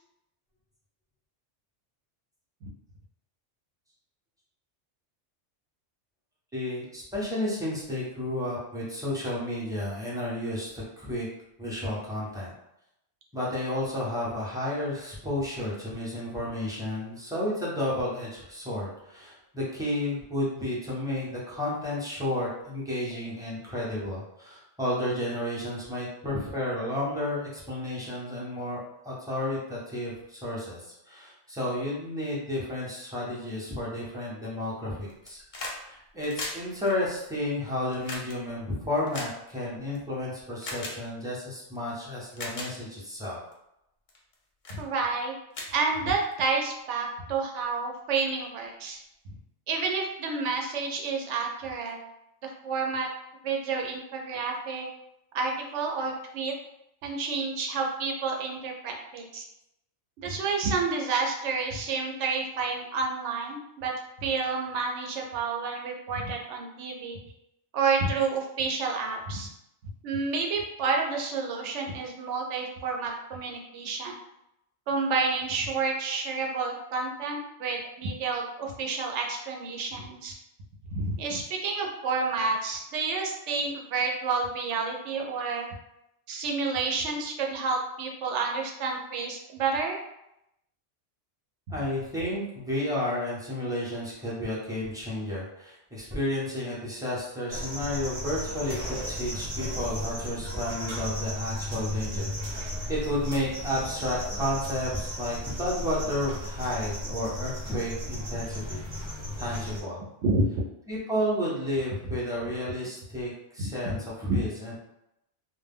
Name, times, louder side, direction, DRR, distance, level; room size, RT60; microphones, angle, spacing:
voice 1, 6.5-11.3 11.6-12.5 13.3-35.4 35.8-43.4 91.7-108.8 109.4-110.0 110.9-114.8, left 1 dB, 5° right, -7 dB, 0.5 m, -32 dB
sound 1, 35.1-35.8 36.1-40.0 40.6-41.0 41.8-41.9 42.3-42.7 43.3-43.5 44.1-44.3 44.6-44.8 45.2-45.3 45.5-46.5 47.6-47.7, left 2 dB, 55° left, 0.6 m, -38 dB
voice 2, 44.7-45.3 45.7-49.0 49.7-52.0 52.6-53.1 53.4-54.9 55.3-56.5 57.0-59.4 60.2-63.9 64.2-67.2 67.7-69.5 70.0-74.2 74.9-80.3 80.9-85.7 86.3-90.0 110.2-110.5 113.8-114.0 114.3-114.5, right 4 dB, 75° right, 1 dB, 0.9 m, -29 dB
sound 2, 97.5-109.8, left 1 dB, 45° right, 0.8 m, -35 dB
2.2 x 2.0 x 3.4 m, 0.83 s
omnidirectional pair, 1.2 m